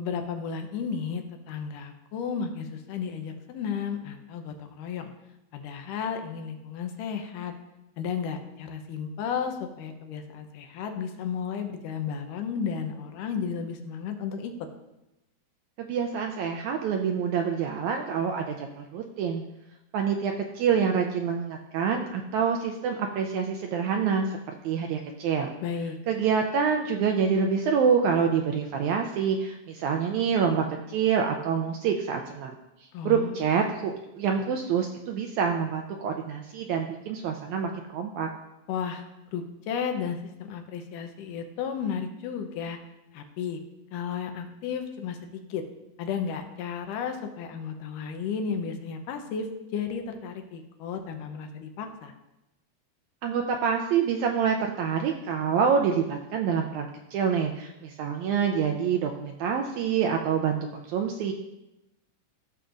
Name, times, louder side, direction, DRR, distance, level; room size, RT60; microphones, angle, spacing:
voice 1, 0.0-5.1 5.5-7.5 8.0-14.5 25.6-26.0 32.9-33.4 38.7-39.0 39.3-42.8 43.1-43.6 43.9-45.2 45.5-45.6 46.0-52.1, left 6 dB, 80° left, 6 dB, 2.4 m, -33 dB
voice 2, 15.8-19.4 19.9-24.3 24.6-25.5 26.1-32.5 33.0-38.3 53.2-61.3, right 6 dB, 85° right, 3 dB, 1.7 m, -26 dB
15.0 x 6.9 x 2.5 m, 0.95 s
omnidirectional pair, 3.8 m